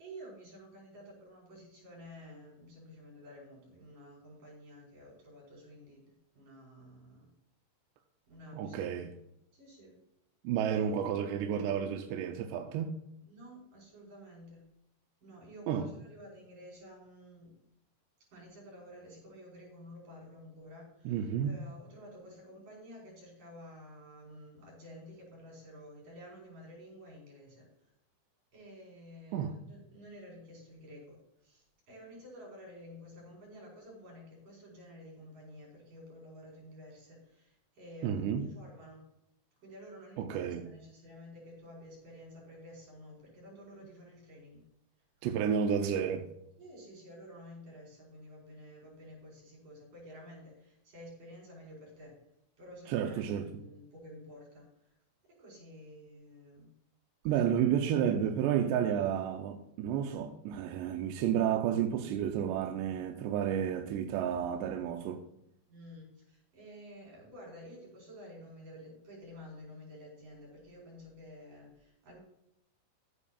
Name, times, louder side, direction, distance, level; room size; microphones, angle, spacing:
voice 1, 0.0-7.3 8.3-9.1 9.5-10.0 10.7-11.1 13.3-14.6 15.2-17.6 18.3-27.7 28.5-39.1 39.6-44.6 46.6-52.2 52.6-55.0 55.2-56.7 57.2-57.9 65.7-72.2, equal, 45° right, 5.8 m, -51 dB
voice 2, 8.5-9.1 10.4-12.9 15.7-15.9 21.1-21.5 29.3-29.5 38.0-38.5 40.2-40.7 45.2-46.3 52.9-53.5 57.3-65.2, right 9 dB, 80° right, 2.8 m, -31 dB
14.5 x 10.0 x 2.4 m
omnidirectional pair, 5.3 m